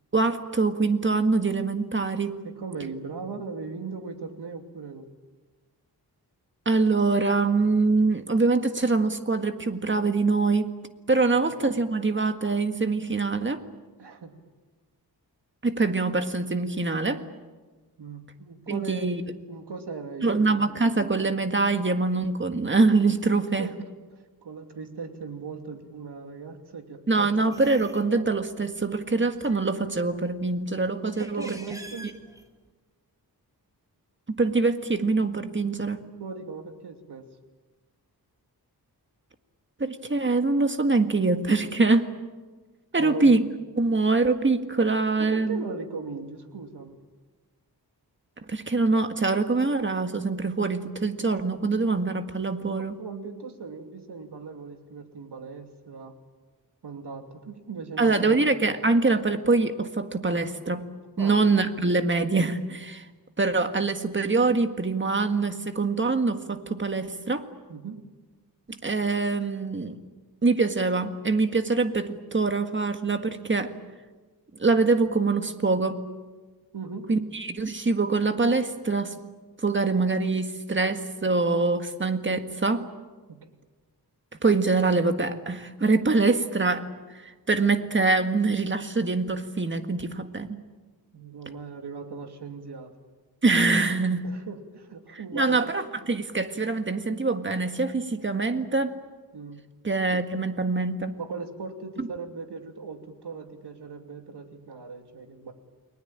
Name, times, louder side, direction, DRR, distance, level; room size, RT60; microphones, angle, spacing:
voice 1, 0.1-2.4 6.7-10.7 11.1-13.6 15.6-17.2 18.7-19.2 20.2-23.7 27.1-31.6 34.3-36.1 39.8-42.1 42.9-43.4 43.8-45.6 48.5-53.0 58.0-60.9 61.2-63.1 63.4-67.5 68.7-70.0 70.4-73.7 74.6-76.0 77.1-79.1 79.6-82.9 84.4-86.9 87.2-90.6 93.4-94.2 95.3-98.9 99.8-101.2, right 3 dB, 30° right, 7 dB, 1.8 m, -24 dB
voice 2, 2.4-5.1 11.3-11.5 14.0-14.3 18.0-20.8 23.6-23.7 24.1-27.3 31.0-32.1 36.2-37.2 43.0-43.4 45.2-47.0 52.8-56.1 56.8-58.7 61.2-61.4 67.7-68.0 76.7-77.1 83.3-83.5 91.1-93.0 94.2-95.6 99.3-99.6 101.2-105.5, right 4 dB, 80° right, 5 dB, 2.9 m, -38 dB
sound 1, 27.5-28.1 28.8-29.0 29.2-30.4 30.9-32.7, right 1 dB, 10° right, 2.9 m, -46 dB
30.0 x 21.0 x 9.0 m, 1.3 s
wide cardioid pair, 135°, 40 cm